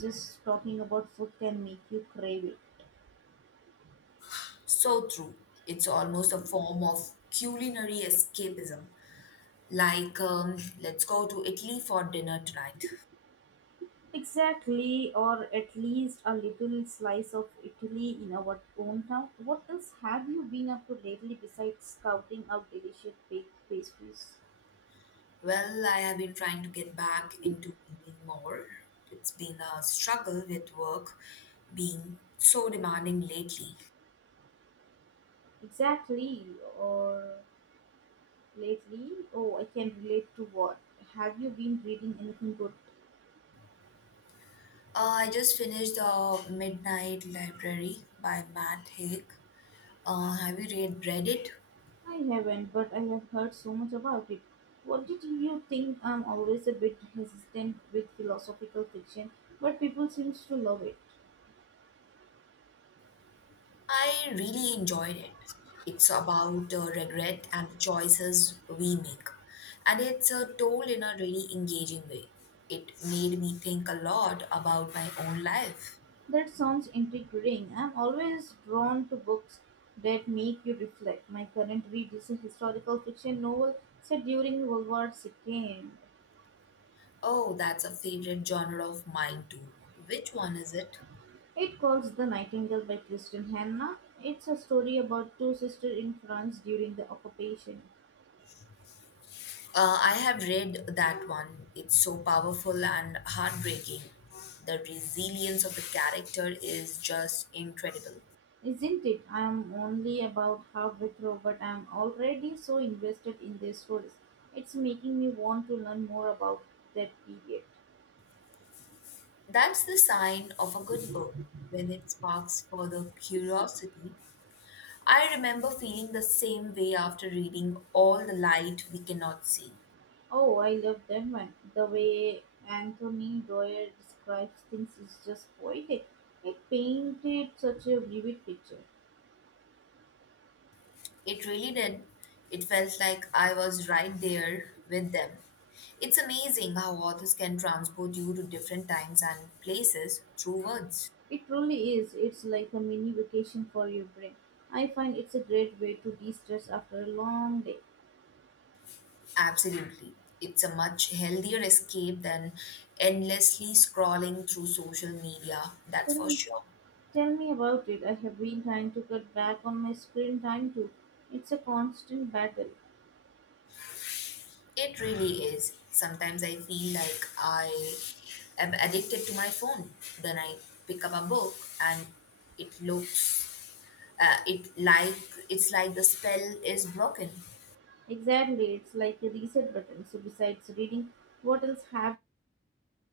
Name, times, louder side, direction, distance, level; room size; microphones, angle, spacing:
voice 1, 0.0-2.5 14.1-17.5 17.8-21.7 22.0-22.6 23.3-23.4 23.7-24.2 27.4-27.6 35.8-37.4 38.6-40.7 41.2-42.7 52.1-54.4 54.9-57.3 57.5-58.5 58.7-58.8 59.2-59.3 59.6-60.9 76.3-79.4 80.0-83.8 84.1-85.1 85.5-85.9 91.6-94.0 94.2-97.8 108.6-114.1 114.7-116.6 117.0-117.6 121.1-121.4 130.3-131.5 131.8-132.4 132.7-133.9 134.3-134.5 134.7-134.9 135.3-136.0 136.4-138.6 151.3-154.3 154.7-157.8 166.1-166.4 167.1-170.9 171.3-172.7 188.1-191.1 191.4-192.2, right 6 dB, 90° right, 0.4 m, -32 dB
voice 2, 4.2-5.4 5.7-9.3 9.7-13.0 25.4-27.7 28.1-28.8 29.1-33.9 44.9-49.3 49.8-51.6 63.9-65.4 65.7-72.3 72.7-76.0 87.2-89.7 90.0-91.0 99.3-108.2 119.5-121.3 121.7-124.1 124.7-129.8 141.3-142.1 142.5-145.4 145.7-151.1 159.3-160.1 160.4-166.6 173.7-174.4 174.8-182.1 182.6-187.5, left 7 dB, 60° left, 0.4 m, -31 dB
3.7 x 2.7 x 3.0 m
head